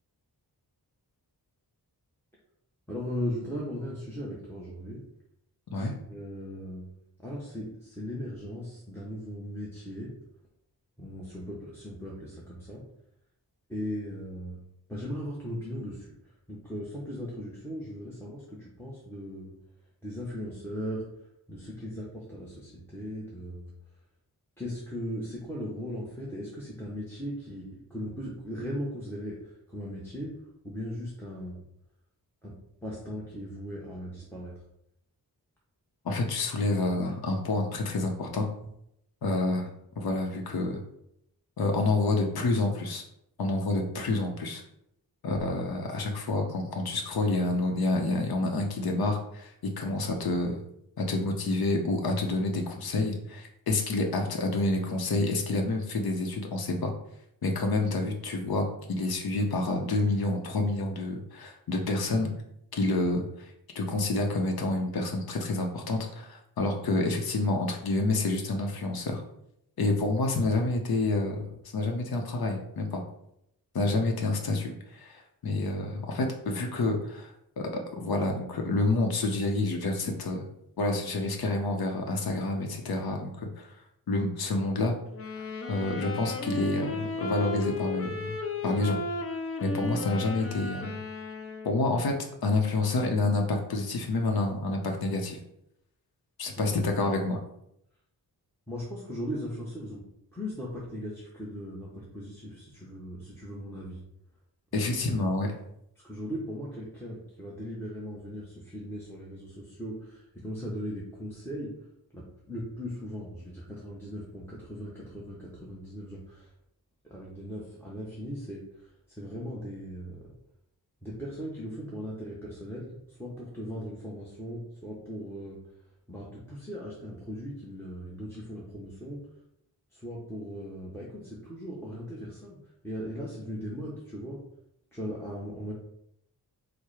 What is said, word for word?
Alors, euh, je voudrais aborder un sujet avec toi aujourd'hui. Ouais, Euh, alors, c'est, c'est l'émergence d'un nouveau métier, on- si on peut, si on peut appeler ça comme ça. Et euh, bah, j'aimerais avoir ton opinion dessus. Donc, euh, sans plus d'introduction, je voudrais savoir ce que tu penses de, des influenceurs, de ce qu'ils apportent à la société, de qu'est-ce que, c'est quoi leur rôle en fait, et est-ce que c'est un métier qui, que l'on peut réellement considérer comme un métier, ou bien juste un, un passe-temps qui est voué à disparaître? en fait, tu soulèves euh, un point très très important. Euh, voilà, vu que euh, on en voit de plus en plus. On en voit de plus en plus. Euh, à chaque fois, quand, quand tu scrolles, il y a un autre, il y a- il y a- il y en a un qui démarre, il commence à te, à te motiver ou à te donner des conseils. Est-ce qu'il est apte à donner des conseils? Est-ce qu'il a même fait des études? On sait pas. Mais quand même, t'as vu, tu vois qu'il est suivi par euh, deux millions, trois millions de, de personnes qui le, qui le considèrent comme étant une personne très très importante. Alors que, effectivement, entre guillemets, c'est juste un influenceur. Et pour moi, ça n'a jamais été, euh, ça n'a jamais été un travail, même pas. Ça n'a jamais été un statut. Mais euh, en fait, vu que euh, voilà, donc, euh, le monde se dirige vers cette, euh, voilà, se dirige carrément vers Instagram, et cetera. Donc, euh, le, ce monde-là, euh, je pense qu'il est euh, valorisé par le, par les gens. Mais pour moi, ça n'a jamais été. euh, Pour moi, en fait, un influenceur, il a un impact positif et même un, un impact négatif. Je sais pas si tu es d'accord avec moi. Moi, je pense qu'aujourd'hui, les influenceurs, ils ont plus d'impact négatif que de- d'impact positif, si tu veux, si tu veux mon avis. Parce que, Effectivement, ouais. parce qu'aujourd'hui, pour moi, quelqu'un qui va délibérément venir se filmer sur les réseaux sociaux et commencer à donner des conseils, la- le plus souvent, je vais dire quatre-vingt-dix-neuf virgule quatre-vingts, quatre-vingts, quatre-vingt-dix-neuf, genre, avec des neuf à l'infini, c'est, c'est vraiment des, euh, des personnes qui le font pour un intérêt personnel, soit pour te vendre une formation, soit pour euh, bah, te pousser à acheter un produit qu'ils, euh, dont ils font la promotion, soit pour... euh, bah écoute, c'est toujours orienté vers ça. Et, et là, c'est devenu des modes, tu vois. Tu as, à- on a-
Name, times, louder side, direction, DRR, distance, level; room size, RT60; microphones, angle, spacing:
voice 1, 2.9-5.0 5.7-6.9 7.2-10.2 11.0-12.9 13.7-14.6 14.9-16.1 16.5-19.5 20.0-21.0 21.5-23.7 24.6-30.3 30.6-31.6 32.4-34.6 96.6-96.8 98.7-100.0 100.3-104.0 104.7-104.8 106.0-111.7 112.1-116.5 117.0-120.4 121.0-125.6 126.1-129.2 129.9-134.5 134.9-135.7, equal, 5° left, -5 dB, 0.9 m, -38 dB
voice 2, 36.0-38.5 39.2-39.7 40.0-40.8 41.6-43.0 43.4-44.6 45.2-50.6 51.0-56.9 57.4-62.3 62.7-69.2 69.8-73.0 73.7-77.3 77.6-80.4 80.8-83.7 84.1-85.0 85.4-88.4 88.6-89.0 89.6-91.0 91.6-92.2 92.4-95.4 96.4-97.4 104.7-105.6, left 2 dB, 70° left, 2 dB, 0.8 m, -28 dB
sound 1, 85.1-91.9, left 2 dB, 35° left, 0.5 m, -34 dB
4.6 x 2.2 x 4.7 m, 0.77 s
wide cardioid pair, 105°, 38 cm